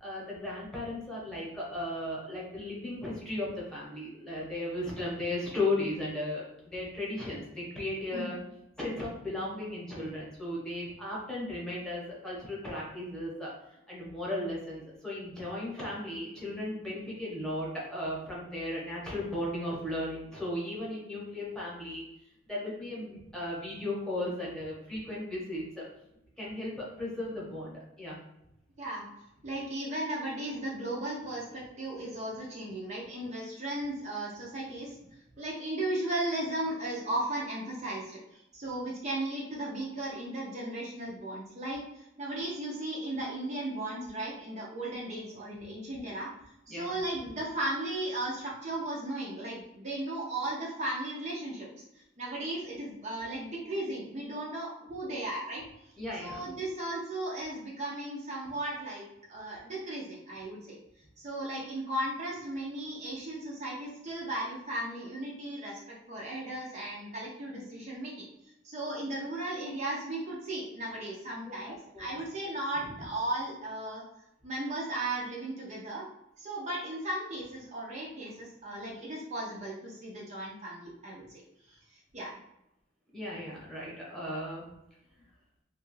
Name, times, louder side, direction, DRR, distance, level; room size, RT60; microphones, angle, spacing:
voice 1, 0.0-8.4 8.8-13.5 13.9-22.0 22.5-25.6 26.4-28.2 46.7-47.0 56.0-56.4 71.5-72.1 83.1-84.6, left 1 dB, 5° left, -6 dB, 0.9 m, -36 dB
voice 2, 29.4-35.0 35.4-46.3 46.7-51.7 52.2-55.6 56.2-59.0 59.3-60.8 61.2-65.8 66.1-68.2 68.6-74.0 74.4-76.1 76.4-81.4 81.7-82.4, right 1 dB, 35° right, -4 dB, 0.5 m, -36 dB
2.9 x 2.3 x 3.1 m, 0.86 s
head